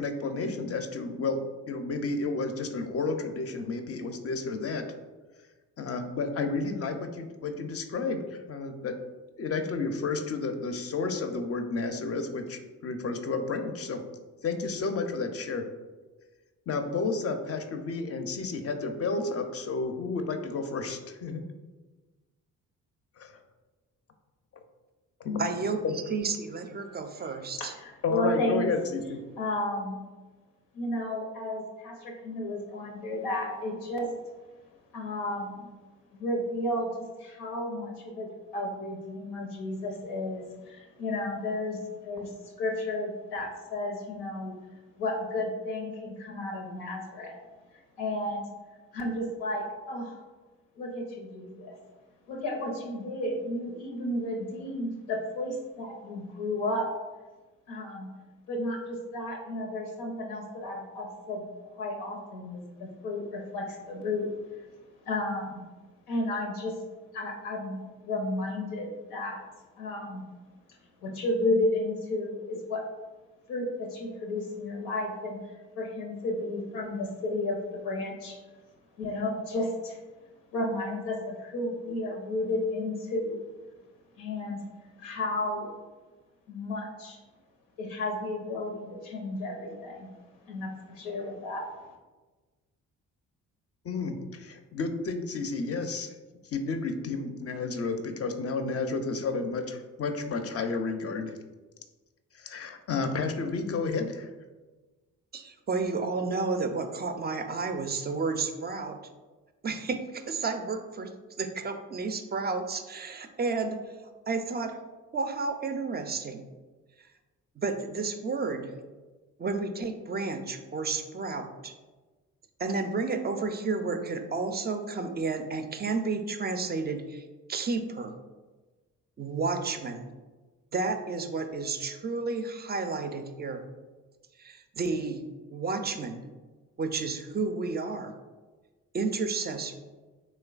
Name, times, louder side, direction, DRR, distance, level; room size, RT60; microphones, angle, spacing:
voice 1, 0.0-4.9 5.8-9.0 9.4-14.0 14.4-15.7 16.7-21.4 23.2-23.4 25.2-25.5 25.8-26.0 28.0-29.2 93.8-96.1 96.5-101.3 102.3-104.3, left 4 dB, 40° left, 6 dB, 0.4 m, -31 dB
voice 2, 25.4-27.7 105.3-109.0 109.6-113.8 114.3-114.8 115.1-116.4 117.0-117.1 117.6-118.8 119.4-121.7 122.6-127.2 127.5-128.2 129.2-130.1 130.7-133.6 134.4-135.2 135.5-136.2 136.8-138.1 138.9-139.7, right 4 dB, 25° right, 7 dB, 0.3 m, -31 dB
voice 3, 27.6-28.6 29.4-30.0 30.7-34.1 34.9-35.7 36.1-44.6 45.0-47.4 48.0-48.5 48.9-50.2 50.8-51.8 52.3-56.9 57.7-58.1 58.5-61.5 61.8-64.7 65.0-65.6 66.1-66.8 67.1-69.4 69.8-70.3 71.0-72.8 73.5-78.4 79.0-80.0 80.5-83.4 84.2-84.6 85.0-85.7 86.5-87.2 87.8-90.1 90.5-91.9, left 1 dB, 90° left, 1 dB, 0.6 m, -33 dB
3.1 x 3.1 x 2.3 m, 1.3 s
hypercardioid pair, 45°, 39 cm